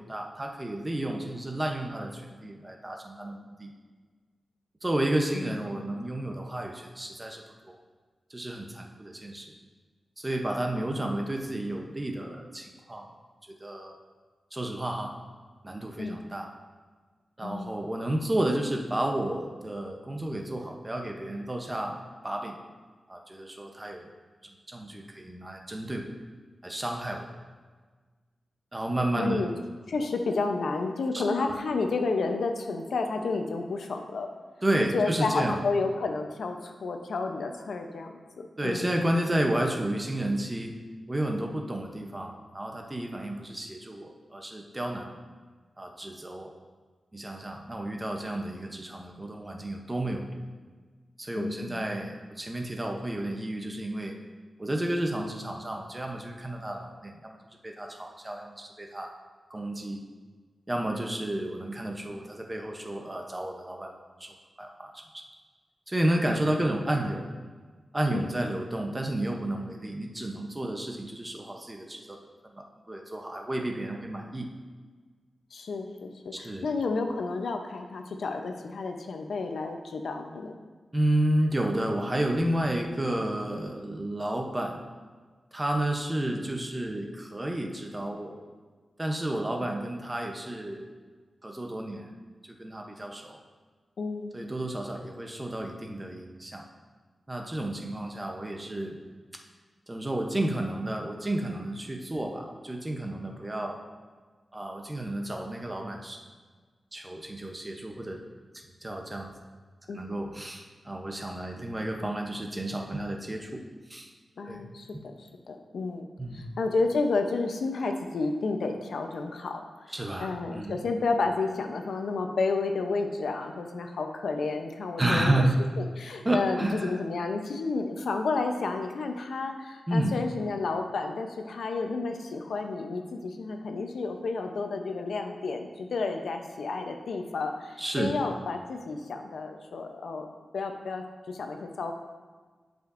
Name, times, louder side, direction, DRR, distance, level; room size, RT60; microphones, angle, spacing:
voice 1, 0.0-3.7 4.8-7.8 8.3-9.5 10.2-13.1 13.6-13.9 14.5-15.2 15.6-16.5 17.4-22.6 23.1-24.1 24.7-26.1 26.6-27.3 28.7-29.5 31.4-31.5 34.6-35.6 38.6-40.8 41.1-45.2 45.8-46.5 47.1-50.4 51.2-54.2 54.6-57.4 57.6-59.1 59.5-60.1 60.7-64.3 64.6-65.2 65.9-67.3 67.9-72.2 72.5-74.5 76.3-76.7 80.9-84.8 85.5-88.4 89.0-90.9 91.4-92.1 92.6-93.4 94.3-96.7 97.3-99.0 99.9-103.8 104.5-106.2 106.9-108.2 108.8-109.3 109.9-113.6 113.9-114.1 114.4-114.8 116.2-116.6 119.9-120.8 125.0-125.6 126.2-126.9 129.9-130.2 137.8-138.2, right 1 dB, 15° right, 2 dB, 0.7 m, -31 dB
voice 2, 17.4-17.7 29.2-29.5 29.9-34.3 34.8-38.9 51.4-51.8 68.1-68.3 75.5-80.6 94.0-94.4 109.9-110.2 114.4-116.1 116.3-119.6 120.2-125.3 125.8-140.3 140.5-141.9, left 3 dB, 85° left, 5 dB, 0.6 m, -31 dB
11.0 x 5.0 x 2.6 m, 1.4 s
wide cardioid pair, 150°, 0 cm